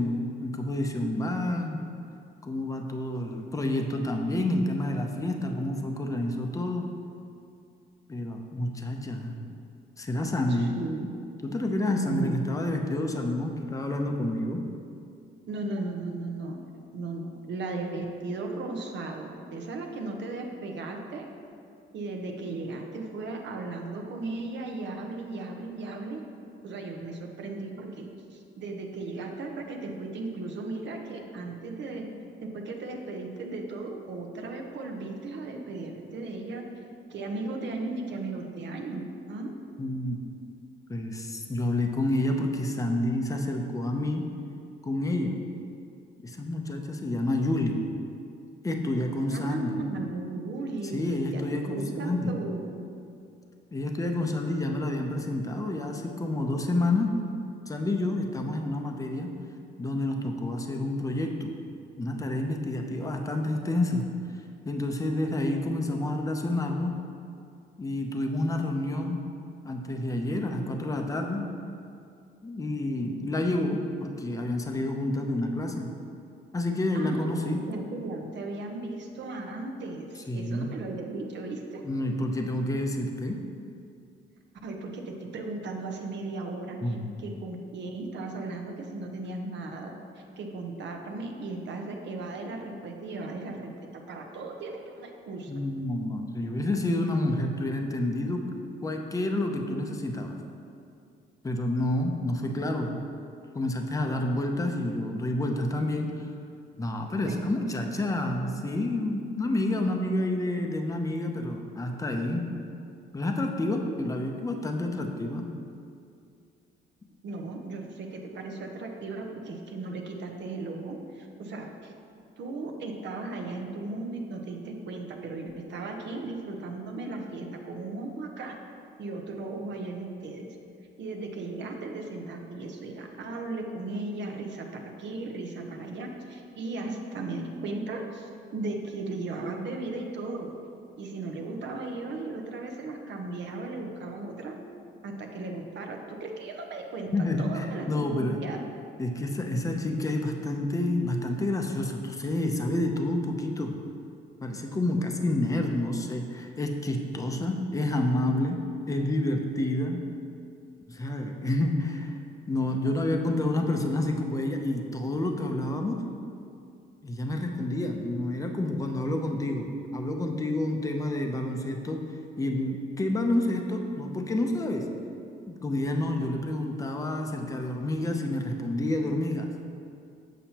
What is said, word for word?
acabo de desembar, cómo va todo el proyecto también, el tema de la fiesta, cómo fue que organizó todo. Pero, muchacha, ¿será Sangre? ¿Tú te refieres a Sangre que estaba de vestido de salmón, que estaba hablando conmigo? No, no, no, no, no, no, no, no. La de vestido rosado, esa es la que no te despegaste y desde que llegaste fue hablando con ella y hable y hable y hable. O sea, yo me sorprendí porque desde que llegaste hasta que te fuiste, incluso mira que antes de, después que te despediste de todo, otra vez volviste a despedirte de ella. ¿Qué amigos de años ni qué amigos de años? ¿Ah? Pues yo hablé con ella porque Sandy se acercó a mí con ella. Esa muchacha se llama Julie. Estudia con Sandy. Sí, ella estudia con Sandy. Ella estudia con Sandy, ya me la habían presentado ya hace como dos semanas. Sandy y yo estamos en una materia donde nos tocó hacer un proyecto, una tarea investigativa bastante extensa. Entonces desde ahí comenzamos a relacionarnos y tuvimos una reunión antes de ayer a las cuatro de la tarde y la llevó porque habían salido juntas de una clase. Así que la conocí. Te habían visto antes. Sí. Eso no me lo habías dicho, ¿viste? No, ¿y por qué tengo que decirte? Ay, porque te estoy preguntando hace media hora mm. que con quién estabas hablando, que si no tenías nada que contarme y estás evade de la respuesta y evade de la respuesta. Para todo tiene que una excusa. No, no, si yo hubiese sido una mujer, te hubiera entendido qué era lo que tú necesitabas. Pero no, no fue claro. Comenzaste a dar vueltas y yo doy vueltas también. No, pero esa muchacha, sí, una amiga, una amiga ahí de, de una amiga, pero hasta ahí. Es atractiva, y la vi bastante atractiva. No, yo sé que te pareció atractiva porque es que no le quitaste el ojo. O sea, tú estabas allá en tu mundo y no te diste cuenta, pero yo estaba aquí disfrutándome la fiesta con un ojo acá y otro ojo allá en ustedes. Y desde que llegaste te sentaste y eso era, hable con ella, risa para aquí, risa para allá. Y hasta me di cuenta de que le llevaban bebida y todo. Y si no le gustaba, iba y otra vez se las cambiaba y le buscaba otra hasta que le gustara. ¿Tú crees que yo no me di cuenta? No, pero es que esa, esa chica es bastante, bastante graciosa. Tú sé, sabe de todo un poquito. Parece como casi nerd, no sé. Es chistosa, es amable, es divertida. O sea, no, yo no había encontrado una persona así como ella y todo lo que hablábamos, ella me respondía. No era como cuando hablo contigo. Hablo contigo un tema de baloncesto y ¿qué baloncesto? No, porque no sabes. Con ella no, yo le preguntaba acerca de hormigas y me respondía de hormigas.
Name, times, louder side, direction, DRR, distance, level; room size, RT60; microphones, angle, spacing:
voice 1, 0.0-1.8 2.4-6.9 8.1-9.3 10.0-10.7 11.4-14.6 39.8-40.2 40.9-44.2 44.8-45.3 46.2-47.8 48.6-49.8 50.9-52.3 53.7-57.2 57.7-59.3 59.8-61.5 62.0-64.1 64.7-66.9 67.8-69.2 69.6-71.5 72.4-75.9 76.5-77.6 80.3-80.7 81.8-83.4 86.8-87.2 95.5-98.4 98.8-100.4 101.4-103.0 103.5-106.3 106.8-112.5 113.1-115.4 147.1-148.4 149.0-153.8 154.4-158.6 158.9-160.0 160.9-162.2 162.5-166.0 167.0-169.7 169.9-172.0 172.4-174.9 175.5-179.5, left 1 dB, 15° left, 3 dB, 0.6 m, -29 dB
voice 2, 10.5-11.1 11.9-12.3 15.5-16.6 16.9-21.3 21.9-26.2 26.6-32.1 32.4-36.6 37.1-39.0 39.3-39.5 49.3-52.9 76.9-81.8 84.6-95.5 107.1-107.5 117.2-121.9 122.4-128.6 129.0-130.6 131.0-140.5 141.0-144.6 145.0-147.1 147.4-148.6, right 3 dB, 65° right, 3 dB, 0.8 m, -36 dB
7.1 x 5.6 x 2.9 m, 2.4 s
cardioid pair, 90°, 20 cm